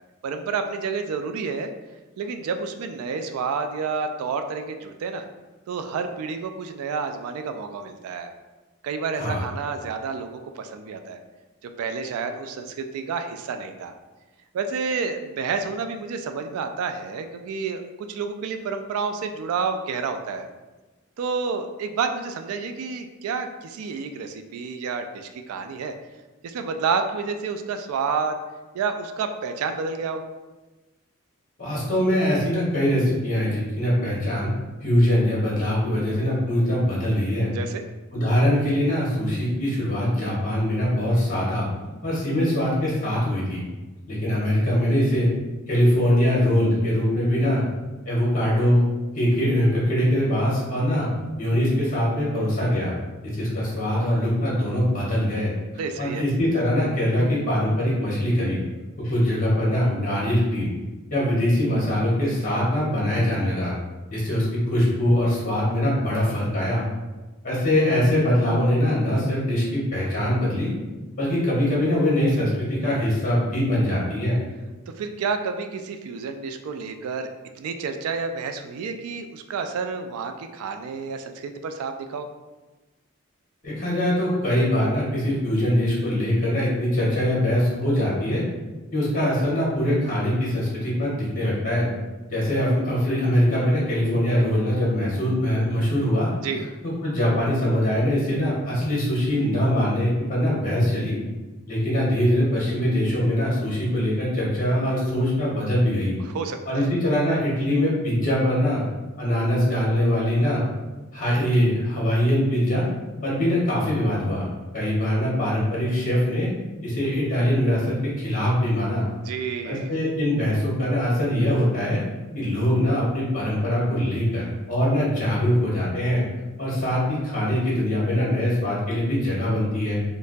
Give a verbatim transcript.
परंपरा अपनी जगह जरूरी है, लेकिन जब उसमें नए स्वाद या तौर तरीके जुड़ते हैं ना, तो हर पीढ़ी को कुछ नया आजमाने का मौका मिलता है। कई बार ऐसा खाना हाँ, ज्यादा लोगों को पसंद भी आता है, जो पहले शायद उस संस्कृति का हिस्सा नहीं था। वैसे बहस होना भी मुझे समझ में आता है, क्योंकि कुछ लोगों के लिए परंपराओं से जुड़ाव गहरा होता है। तो एक बात मुझे समझाइए कि क्या किसी एक रेसिपी या डिश की कहानी है जिसमें बदलाव की वजह से उसका स्वाद या उसका पहचान बदल गया हो? वास्तव में ऐसी ना कई रेसिपियाँ हैं जिनकी ना पहचान फ्यूजन या बदलाव की वजह से ना पूरी तरह बदल गई है। जैसे? उदाहरण के लिए ना सुशी की शुरुआत जापान में ना बहुत सादा और सीमित स्वाद के साथ हुई थी, लेकिन अमेरिका में ना इसे कैलिफोर्निया रोल के रूप में भी ना एवोकाडो के के- ककड़े के बांस और ना म्योनीस के साथ में परोसा गया, जिससे इसका स्वाद और लुक ना दोनों बदल गए। अरे और सही है। इसी तरह ना केरला की पारंपरिक मछली करी तो कुछ जगह पर ना नारियल क्रीम या विदेशी मसालों के साथ ना बनाया जाने लगा, जिससे उसकी खुशबू और स्वाद में ना बड़ा फर्क आया। वैसे ऐसे बदलावों ने ना न सिर्फ डिश की पहचान बदली, बल्कि कभी-कभी ना वे नई संस्कृति का हिस्सा भी बन जाती हैं। तो फिर क्या कभी किसी फ्यूजन डिश को लेकर इतनी चर्चा या बहस हुई है कि उसका असर वहाँ के खाने या संस्कृति पर साफ दिखा हो? देखा जाए तो कई बार ना किसी फ्यूजन डिश को लेकर ना इतनी चर्चा या बहस हो जाती है कि उसका असर ना पूरे खाने की संस्कृति पर दिखने लगता है। जैसे अफ, अफ्री अमेरिका में ना कैलिफोर्निया रोल ना जब मैसूर म- मशहूर हुआ, जी। तो कुछ जापानी समुदाय ने इसे ना असली सुशी न मानने पर ना बहस चली। लेकिन ना धीरे धीरे पश्चिमी देशों में ना सुशी को लेकर चर्चा और सोच ना बदल भी गई। हो और सकता है। इसी तरह ना इटली में पिज्जा पर ना अनानास डालने वाली ना हा ये हवाईयन पिज्जा पर भी ना काफ़ी विवाद हुआ। कई बार ना पारंपरिक शेफ ने इसे इटालियन विरासत के खिलाफ भी माना। जी। वैसे इन बहसों का ना असर यह होता है कि लोग ना अपनी परंपरा को लेकर और ना जागरूक हो जाते हैं, और साथ ही खाने की दुनिया में ना नए स्वाद के लिए भी जगह बनती है।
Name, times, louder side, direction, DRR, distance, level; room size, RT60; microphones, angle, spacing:
voice 1, 0.2-1.7 2.2-5.2 5.7-8.3 8.8-11.2 11.6-13.9 14.5-20.5 21.2-25.9 26.4-28.4 28.7-30.2 37.5-37.8 55.8-56.2 75.0-77.3 77.6-82.3 96.4-96.6 106.2-106.9 119.2-119.9, right 5 dB, 80° right, 10 dB, 0.3 m, -29 dB
voice 2, 31.6-34.5 34.8-37.5 38.1-41.7 42.0-43.6 44.1-45.3 45.7-47.6 48.0-48.8 49.1-51.1 51.4-52.9 53.3-55.5 56.0-58.6 59.0-60.7 61.1-63.7 64.1-66.8 67.4-70.7 71.2-74.4 83.6-88.4 88.9-91.9 92.3-96.3 96.8-101.2 101.7-106.2 106.7-108.8 109.2-110.6 111.1-112.9 113.2-114.5 114.7-116.5 116.8-119.1 119.6-122.0 122.3-126.2 126.6-130.0, equal, 35° left, -6 dB, 1.1 m, -22 dB
4.2 x 2.0 x 2.6 m, 1.2 s
head